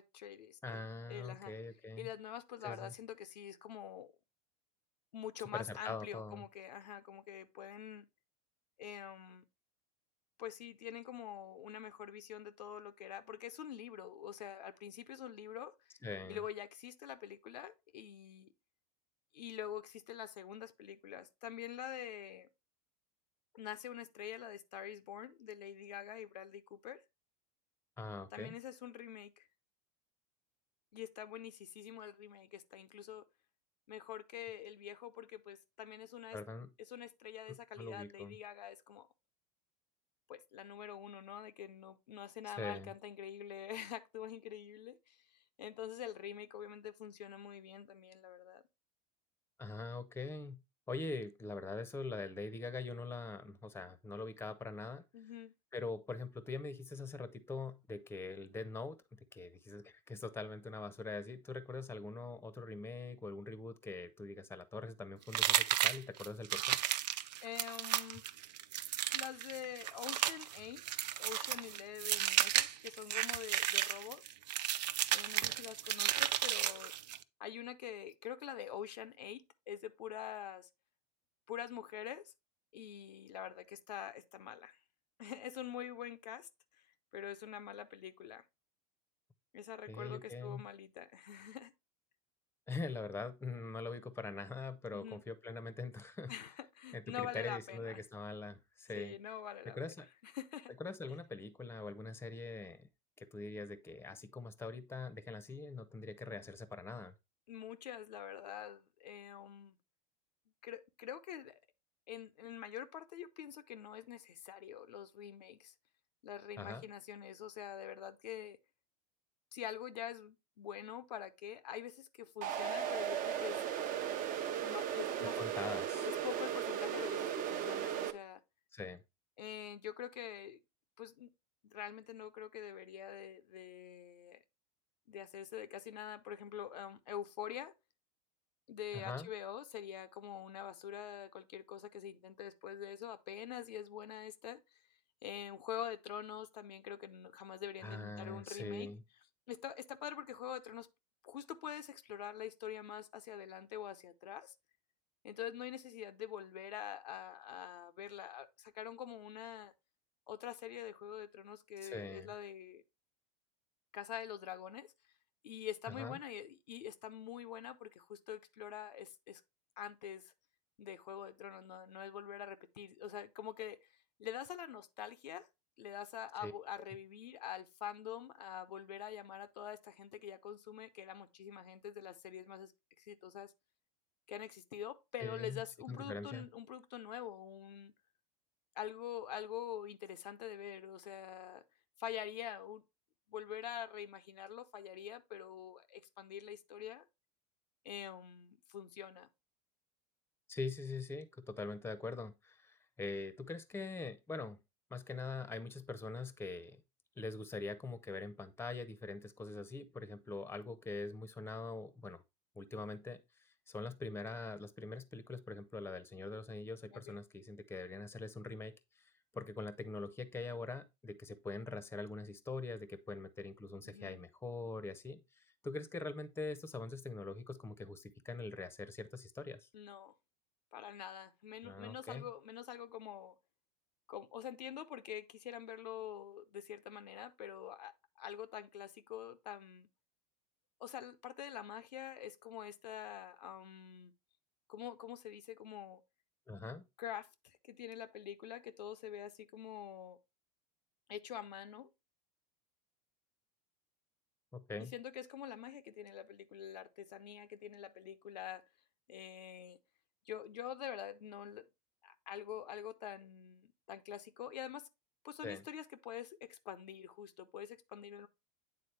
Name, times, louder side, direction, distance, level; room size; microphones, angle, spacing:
voice 1, 0.0-1.5 2.0-4.1 5.1-8.1 8.8-9.4 10.4-15.7 16.3-18.5 19.3-22.5 23.5-27.0 28.3-29.5 30.9-33.2 33.9-36.4 36.9-39.1 40.3-45.2 45.6-48.6 55.1-55.5 67.4-68.2 69.1-70.8 71.2-74.3 75.1-76.9 77.4-80.7 81.5-82.3 82.7-84.8 85.2-86.5 87.1-88.4 89.5-91.7 94.9-95.2 96.3-98.0 98.9-99.8 100.2-100.8 107.5-109.8 110.6-111.6 112.1-115.7 116.2-118.6 119.5-123.6 124.6-125.4 126.1-128.4 129.4-130.6 131.0-131.3 131.6-134.4 135.1-137.7 138.7-144.8 145.2-148.9 149.5-150.9 151.2-154.5 155.2-159.7 160.3-162.8 163.9-164.9 165.4-169.4 169.8-170.3 170.8-173.9 174.2-175.5 175.8-182.7 183.0-183.5 184.3-187.9 188.8-191.6 192.0-192.8 193.3-197.1 197.8-199.3 216.9-217.2 223.8-224.2 229.7-230.1 230.7-233.3 234.1-239.9 240.8-244.1 244.7-246.0 247.0-250.2 251.1-251.9 254.8-258.6 259.1-259.8 260.3-261.6 262.0-264.9 265.2-268.3, left 10 dB, 80° left, 0.7 m, -46 dB
voice 2, 0.6-2.1 2.6-2.9 5.5-6.5 16.0-16.4 28.0-28.5 36.3-36.7 37.5-38.4 42.5-42.9 49.6-50.6 50.9-55.0 55.7-66.8 89.9-90.6 92.7-96.3 96.9-99.2 99.6-100.1 100.8-102.9 103.2-107.1 116.6-116.8 125.3-126.1 128.7-129.0 138.9-139.3 147.8-149.0 161.8-162.3 165.9-166.2 176.4-176.5 185.2-185.6 185.9-186.5 200.5-204.6 204.9-206.8 207.2-212.2 212.6-213.2 213.7-229.7 231.6-232.3 246.5-246.9 254.5-254.9 265.4-265.6, left 3 dB, 10° left, 0.7 m, -44 dB
sound 1, 65.3-77.2, right 12 dB, 85° right, 0.4 m, -34 dB
sound 2, 122.4-128.1, right 9 dB, 40° right, 0.8 m, -36 dB
8.8 x 3.8 x 3.2 m
hypercardioid pair, 95°, 21 cm